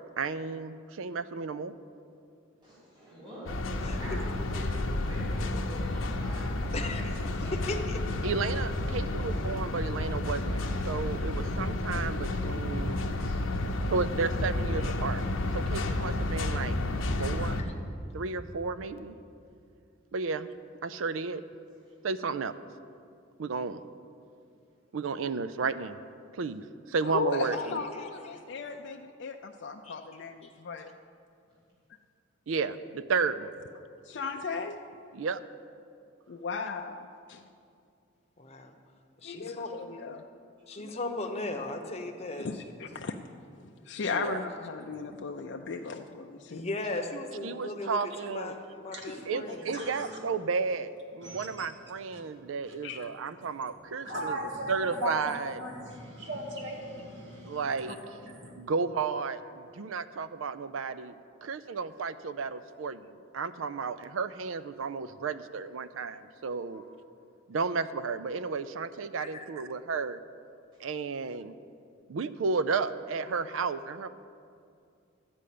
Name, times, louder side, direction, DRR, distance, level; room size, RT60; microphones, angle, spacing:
voice 1, 0.2-1.7 8.2-10.6 10.8-13.0 13.9-15.2 15.5-16.8 17.2-17.7 18.1-19.1 20.1-20.5 20.8-21.4 22.0-22.5 23.4-23.8 24.9-26.0 26.4-27.8 32.5-33.5 35.1-35.4 44.1-44.4 47.4-48.5 49.3-54.4 54.7-55.6 57.5-58.0 58.6-61.2 61.4-66.8 67.5-70.2 70.8-71.5 72.1-74.1, right 4 dB, 80° right, 13 dB, 0.4 m, -33 dB
voice 2, 2.6-7.1 7.4-7.5 8.8-9.0 9.3-9.4 10.6-11.0 13.2-13.8 14.8-15.0 21.9-22.0 28.6-28.7 31.5-31.6, equal, 20° right, -9 dB, 3.0 m, -47 dB
sound 1, 3.5-17.6, left 2 dB, 80° left, 0.8 m, -31 dB
voice 3, 3.8-4.2 6.7-8.0 17.2-17.3 17.6-17.7 27.9-28.4 29.8-29.9 38.4-38.7 39.2-39.7 40.7-42.7 43.8-44.4 46.5-49.7 69.2-69.5, left 2 dB, 30° left, 3 dB, 0.9 m, -37 dB
voice 4, 27.0-30.9 34.0-34.8 36.3-37.4 39.2-40.2 40.8-40.9 42.4-43.1 43.9-46.7 52.8-53.1, left 4 dB, 60° left, 3 dB, 0.4 m, -36 dB
voice 5, 48.9-50.1 51.2-51.7 52.1-52.2 52.7-52.8 54.0-57.7 58.2-58.5, right 1 dB, 60° right, -1 dB, 1.9 m, -38 dB
12.5 x 5.1 x 8.5 m, 2.4 s
head